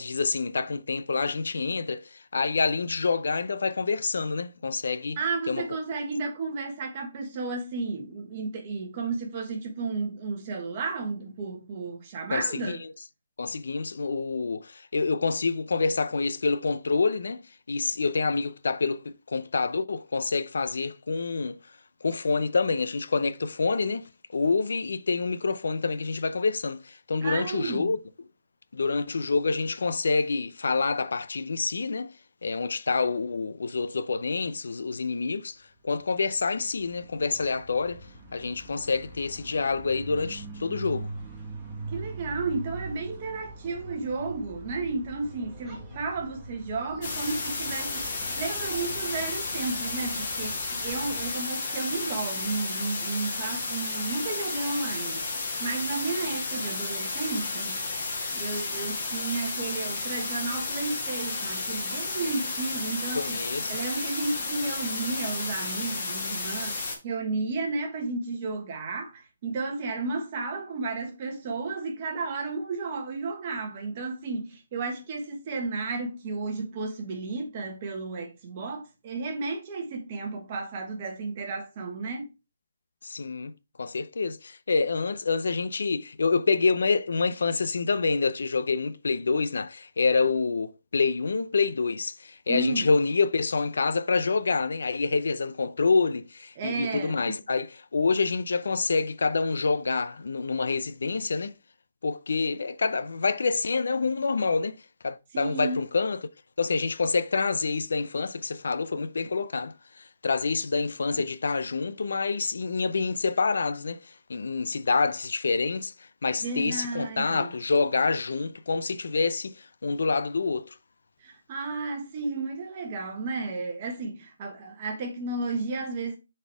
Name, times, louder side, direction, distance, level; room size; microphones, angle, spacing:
voice 1, 0.0-5.2 5.5-5.6 12.3-12.9 13.4-17.4 17.7-21.6 22.0-28.0 28.7-32.1 32.4-35.6 35.8-38.1 38.3-41.1 63.2-63.7 83.0-83.5 83.8-101.5 102.0-104.8 105.0-106.2 106.6-114.0 114.3-115.9 116.2-120.7, left 4 dB, 70° left, 0.5 m, -27 dB
voice 2, 5.2-12.8 27.2-27.9 41.9-57.8 58.3-63.4 63.7-82.3 92.5-92.9 96.6-97.4 105.3-105.8 116.4-117.5 121.2-126.2, right 3 dB, 25° right, 1.4 m, -33 dB
sound 1, 35.8-51.3, right 2 dB, 10° right, 1.2 m, -42 dB
sound 2, 47.0-67.0, left 3 dB, 35° left, 2.0 m, -32 dB
7.3 x 4.3 x 3.5 m
hypercardioid pair, 175°, 0 cm